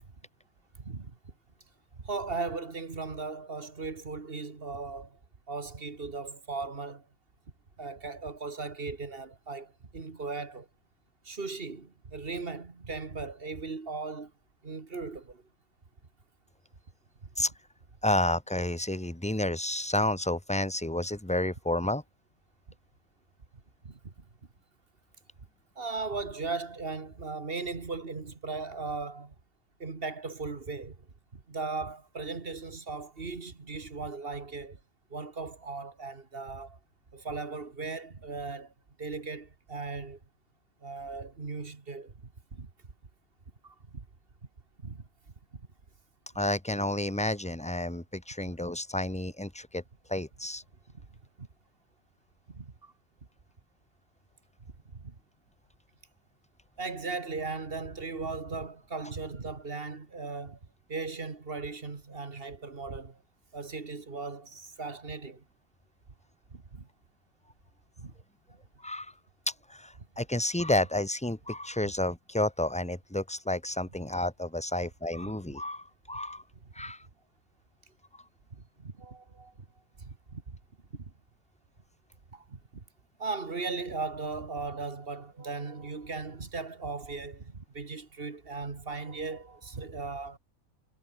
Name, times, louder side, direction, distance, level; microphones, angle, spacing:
voice 1, 0.7-1.1 2.0-5.2 5.5-7.1 7.8-10.7 11.3-14.3 14.6-15.4 23.9-24.1 25.8-29.4 29.8-31.0 31.3-34.8 35.1-36.8 37.1-38.7 39.0-40.2 40.8-42.1 42.5-42.7 43.6-44.1 44.8-45.0 50.9-51.1 51.4-51.5 52.5-52.9 54.9-55.2 56.8-60.6 60.9-63.2 63.5-65.4 66.5-66.9 68.0-68.1 71.8-71.9 74.8-74.9 76.8-76.9 78.5-79.5 80.0-80.6 80.9-81.1 82.3-82.8 83.2-90.4, right 4 dB, 35° right, 2.0 m, -38 dB
voice 2, 18.0-22.0 46.4-49.8 50.1-50.6 68.8-69.1 69.7-76.4 76.8-77.0, left 1 dB, 5° left, 2.0 m, -30 dB
omnidirectional pair, 1.7 m